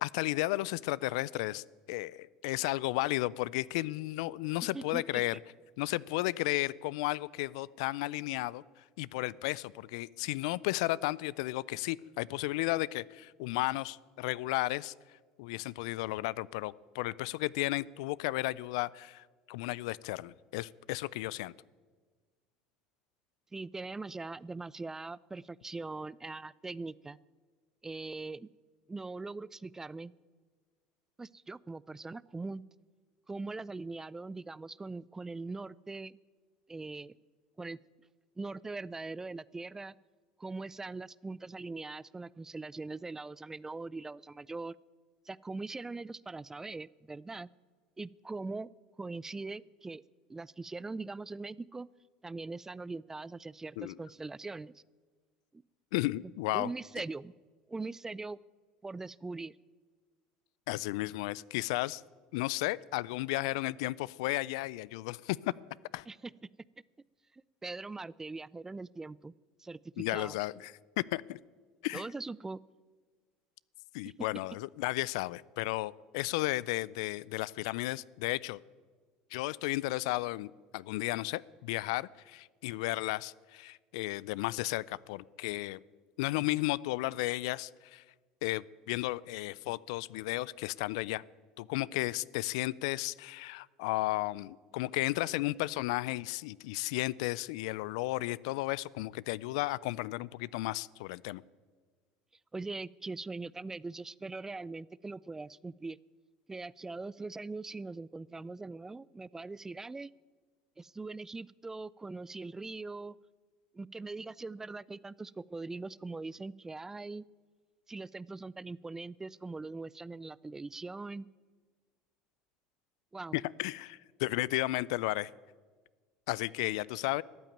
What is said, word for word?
hasta la idea de los extraterrestres eh, es algo válido porque es que no, no se puede creer, no se puede creer cómo algo quedó tan alineado y por el peso, porque si no pesara tanto yo te digo que sí, hay posibilidad de que humanos regulares hubiesen podido lograrlo, pero por el peso que tienen tuvo que haber ayuda, como una ayuda externa, es, es lo que yo siento. Sí, tiene demasiada, demasiada perfección eh, técnica. Eh, no logro explicarme, pues yo como persona común, cómo las alinearon, digamos, con, con el norte, eh, con el norte verdadero de la Tierra, cómo están las puntas alineadas con las constelaciones de la Osa Menor y la Osa Mayor, o sea, cómo hicieron ellos para saber, ¿verdad? Y cómo coincide que las que hicieron, digamos, en México, también están orientadas hacia ciertas mm. constelaciones. Wow. Un misterio, un misterio por descubrir. Así mismo es. Quizás, no sé, algún viajero en el tiempo fue allá y ayudó. Pedro Marte, viajero en el tiempo, certificado. Ya lo sabe. Todo se supo. Sí, bueno, nadie sabe, pero eso de, de, de, de las pirámides, de hecho, yo estoy interesado en algún día, no sé, viajar y verlas eh, de más de cerca, porque no es lo mismo tú hablar de ellas eh, viendo eh, fotos, videos, que estando allá. Tú como que te sientes, um, como que entras en un personaje y, y, y sientes, y el olor y todo eso como que te ayuda a comprender un poquito más sobre el tema. Oye, qué sueño tan bello. Yo espero realmente que lo puedas cumplir. Que de aquí a dos, tres años, si nos encontramos de nuevo, me puedas decir, Ale, estuve en Egipto, conocí el río, que me digas si es verdad que hay tantos cocodrilos como dicen que hay, si los templos son tan imponentes como los muestran en la televisión. Wow. Definitivamente lo haré. Así que ya tú sabes,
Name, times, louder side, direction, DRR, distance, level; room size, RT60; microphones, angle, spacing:
voice 1, 0.0-5.4 5.8-8.6 9.0-14.9 15.4-21.5 53.8-53.9 55.9-56.7 60.7-62.0 62.3-65.5 65.9-66.0 70.0-70.7 71.1-71.4 71.8-72.0 73.9-78.6 79.3-85.8 86.2-88.0 88.4-91.2 91.6-101.4 123.3-125.3 126.3-127.2, left 19 dB, 75° left, 22 dB, 0.3 m, -34 dB
voice 2, 4.7-5.2 23.5-27.2 27.8-28.5 28.9-30.1 31.2-32.6 33.3-36.2 36.7-37.1 37.6-37.8 38.4-40.0 40.4-44.8 45.3-47.5 48.0-48.7 49.0-50.0 50.3-51.9 52.2-54.8 55.5-55.6 56.2-57.3 57.7-58.4 58.8-59.6 66.1-66.2 67.3-69.3 69.6-70.4 71.9-72.6 102.5-106.0 106.5-110.1 110.8-113.2 113.7-117.3 117.9-121.3 123.1-123.4, right 3 dB, 15° right, 22 dB, 0.4 m, -41 dB
14.0 x 9.2 x 8.8 m, 1.5 s
hypercardioid pair, 80°, 3 cm